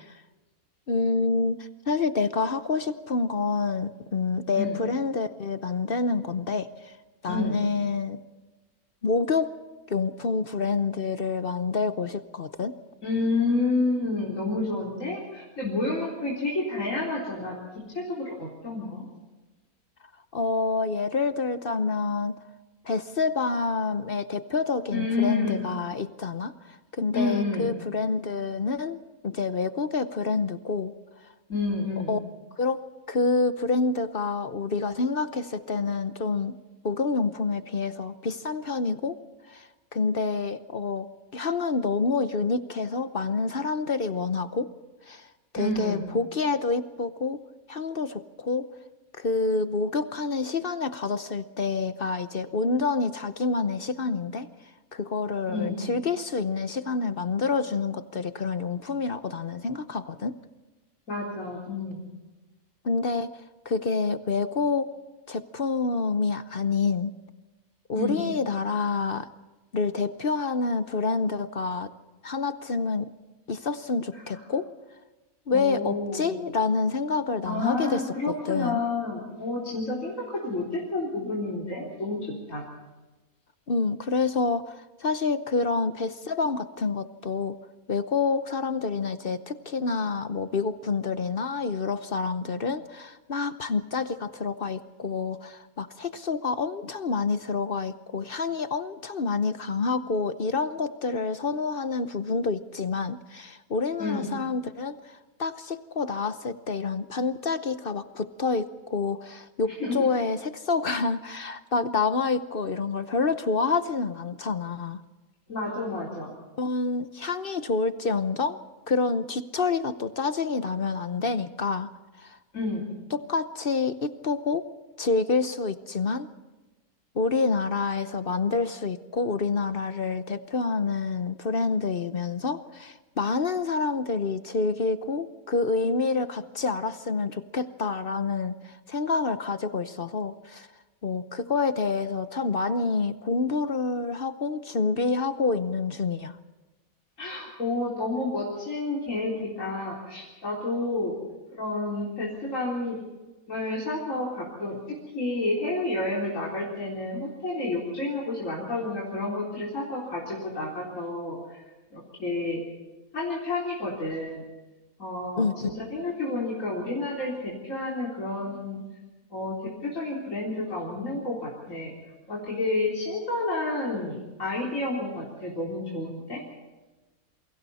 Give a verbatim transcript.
음, 사실 내가 하고 싶은 건, 음, 내 응, 브랜드를 만드는 건데, 응. 나는 목욕용품 브랜드를 만들고 싶거든? 음, 너무 좋은데? 근데 무용용품이 되게 다양하잖아. 구체적으로 어떤 거? 어, 예를 들자면, 베스밤의 대표적인 음, 브랜드가 있잖아? 근데 그 음, 브랜드는 이제 외국의 브랜드고, 음, 어, 음, 그렇, 그 브랜드가 우리가 생각했을 때는 좀 목욕용품에 비해서 비싼 편이고, 근데, 어, 향은 너무 유니크해서 많은 사람들이 원하고, 되게 음, 보기에도 이쁘고, 향도 좋고, 그 목욕하는 시간을 가졌을 때가 이제 온전히 자기만의 시간인데, 그거를 음. 즐길 수 있는 시간을 만들어주는 것들이 그런 용품이라고 나는 생각하거든? 맞아. 음, 근데 그게 외국 제품이 아닌 음, 우리나라를 대표하는 브랜드가 하나쯤은 있었으면 좋겠고, 왜 오. 없지? 라는 생각을 난 하게 아, 됐었거든. 그렇구나. 어, 진짜 생각하지 못했던 부분인데? 너무 좋다. 음, 그래서 사실 그런 베스밤 같은 것도 외국 사람들이나 이제 특히나 뭐 미국 분들이나 유럽 사람들은 막 반짝이가 들어가 있고 막 색소가 엄청 많이 들어가 있고 향이 엄청 많이 강하고 이런 것들을 선호하는 부분도 있지만 우리나라 음, 사람들은 딱 씻고 나왔을 때 이런 반짝이가 막 붙어 있고 욕조에 색소가 막 남아있고 이런 걸 별로 좋아하지는 않잖아. 맞아, 맞아. 그런 향이 좋을지언정 그런 뒤처리가 또 짜증이 나면 안 되니까 음, 똑같이 이쁘고 즐길 수 있지만 우리나라에서 만들 수 있고 우리나라를 대표하는 브랜드이면서 많은 사람들이 즐기고 그 의미를 같이 알았으면 좋겠다라는 생각을 가지고 있어서 뭐, 그거에 대해서 참 많이 공부를 하고 준비하고 있는 중이야. 오, 너무 멋진 계획이다. 나도 그런 베스밤을 사서 가끔, 특히 해외여행을 나갈 때는 호텔에 욕조 있는 곳이 많다 보면 그런 것들을 사서 가지고 나가서 이렇게 하는 편이거든. 어, 응, 응. 진짜 생각해보니까 우리나라를 대표하는 그런, 어, 대표적인 브랜드가 없는 것 같아. 와, 되게 신선한 아이디어인 것 같아. 너무 좋은데?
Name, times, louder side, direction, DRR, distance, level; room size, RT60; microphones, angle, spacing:
voice 1, 0.9-6.9 7.2-8.2 9.0-9.5 9.9-12.8 20.3-22.4 22.8-29.0 29.2-30.9 32.1-32.2 32.6-36.5 36.8-39.2 39.5-44.7 45.1-45.3 45.5-47.4 47.7-48.7 49.2-54.5 54.9-60.4 62.8-63.3 63.6-64.9 65.3-67.1 67.9-69.3 69.7-71.9 72.2-73.1 73.5-74.7 75.5-78.9 83.7-87.6 87.9-115.0 116.6-118.6 118.9-121.9 122.2-122.4 123.1-124.7 125.0-126.3 127.1-140.7 141.0-146.4 165.4-165.7, left 4 dB, 45° left, 12 dB, 0.9 m, -28 dB
voice 2, 7.3-7.6 13.0-17.6 17.9-19.0 24.9-25.6 27.1-27.7 31.5-32.1 45.6-46.0 55.5-55.8 61.1-62.1 67.9-68.2 74.1-74.4 75.5-76.4 77.4-82.6 104.0-104.3 109.6-110.0 115.5-116.3 122.5-122.8 147.2-151.1 151.6-153.0 153.5-154.8 155.1-161.6 161.9-162.6 163.1-164.4 165.0-168.8 169.3-171.9 172.3-176.4, left 2 dB, 60° left, -4 dB, 4.3 m, -30 dB
28.0 x 24.0 x 4.2 m, 1.2 s
omnidirectional pair, 1.5 m